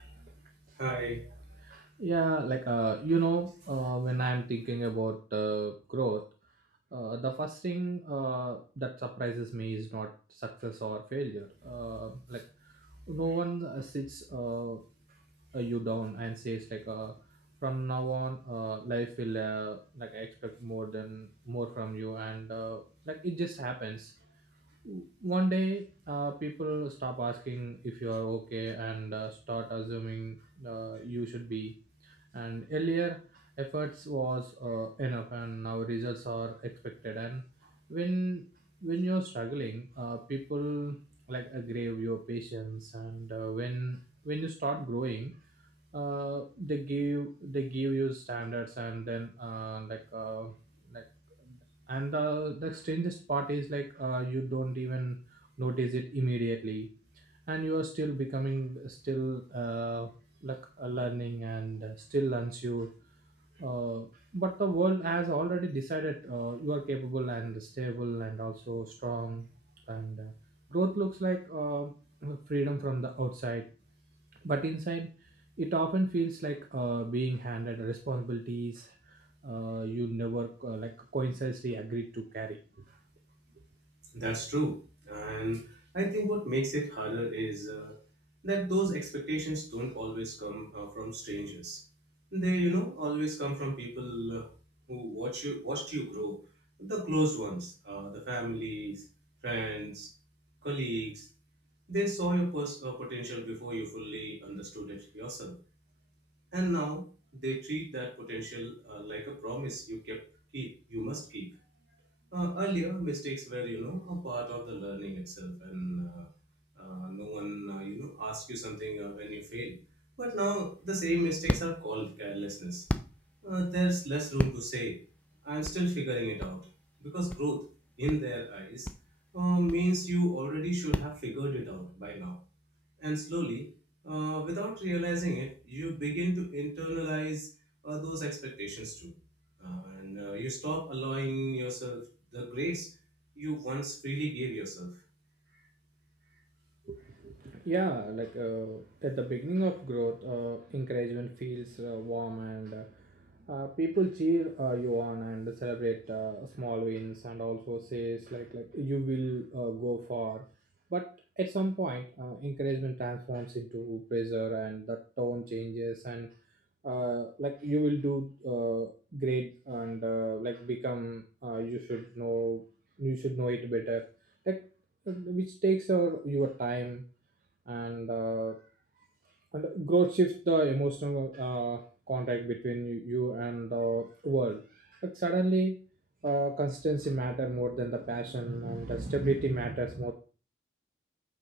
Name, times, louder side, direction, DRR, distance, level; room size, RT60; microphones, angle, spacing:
voice 1, 0.8-1.3 3.8-3.9 13.2-13.4 40.6-40.7 84.1-84.8 85.0-88.0 88.4-91.8 92.3-94.5 94.9-96.3 96.8-99.0 99.4-100.1 100.6-101.3 101.9-105.6 106.5-107.0 107.4-110.2 110.5-111.5 112.3-116.3 116.8-119.7 120.2-122.9 123.4-124.9 125.4-126.6 127.0-127.6 128.0-128.9 129.3-132.4 133.0-133.7 134.0-137.5 137.8-139.1 139.6-142.0 142.3-142.9 143.4-144.9, right 1 dB, 70° right, -1 dB, 2.6 m, -34 dB
voice 2, 1.6-6.2 6.9-12.4 13.1-14.8 15.5-17.1 17.6-24.1 24.8-31.7 32.0-36.7 37.0-37.4 37.9-38.4 38.8-41.0 41.3-44.0 44.2-45.3 45.9-50.5 50.9-51.0 51.5-51.6 51.9-56.9 57.5-60.1 60.4-62.9 63.6-64.1 64.3-69.5 69.9-70.3 70.7-71.9 72.2-73.6 74.4-75.1 75.6-78.9 79.4-82.6 146.9-152.9 153.5-160.4 160.9-161.1 161.4-166.3 166.8-172.6 173.0-174.0 174.5-174.6 175.1-177.0 177.7-178.6 179.5-185.8 186.2-190.1, right 2 dB, 50° right, 5 dB, 0.6 m, -33 dB
sound 1, 120.4-131.2, left 1 dB, 10° left, 0.3 m, -37 dB
8.1 x 5.3 x 3.9 m, 0.36 s
head